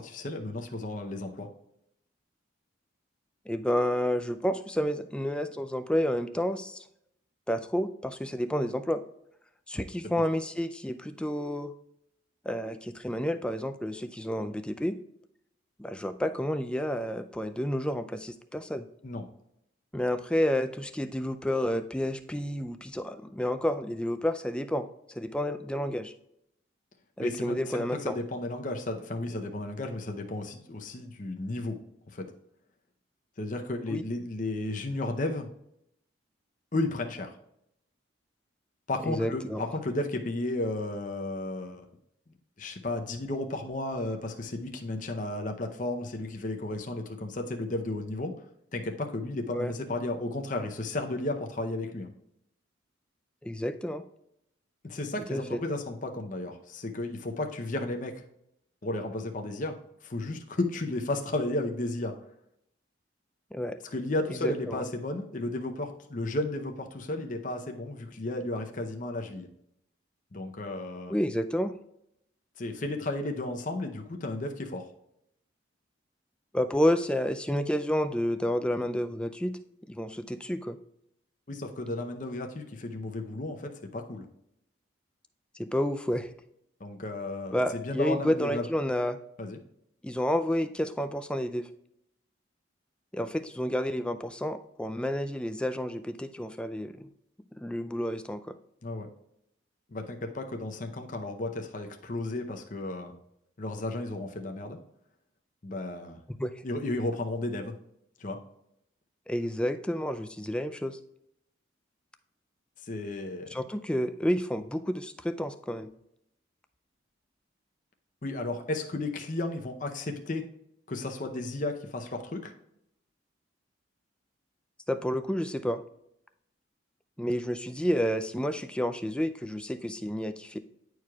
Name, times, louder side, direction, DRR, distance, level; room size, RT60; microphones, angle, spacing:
voice 1, 0.0-1.5 19.0-19.2 27.2-31.8 32.1-32.3 33.4-35.5 36.7-37.4 38.9-41.9 42.6-48.3 48.7-52.1 54.8-58.2 58.8-59.8 60.0-62.1 63.8-69.5 70.3-71.1 72.6-74.8 81.5-84.2 86.8-88.6 89.4-89.6 98.8-99.1 99.9-103.2 103.6-104.8 105.6-106.2 106.6-107.7 108.2-108.4 112.8-113.5 118.2-120.4 120.9-122.5, left 2 dB, 40° left, 4 dB, 0.7 m, -33 dB
voice 2, 3.5-6.8 7.5-9.0 9.7-11.7 12.5-15.0 15.8-18.8 19.9-26.1 27.2-28.1 33.9-34.0 39.1-39.6 49.5-49.7 53.4-54.0 55.3-55.6 63.5-63.8 64.4-64.8 71.1-71.7 76.5-79.5 79.9-80.8 85.5-86.3 87.5-89.2 90.0-91.6 93.1-97.1 97.6-98.5 106.4-106.5 109.3-111.0 113.5-115.9 124.9-125.8 127.2-130.6, equal, 5° left, 9 dB, 0.3 m, -30 dB
10.5 x 4.7 x 2.3 m, 0.76 s
head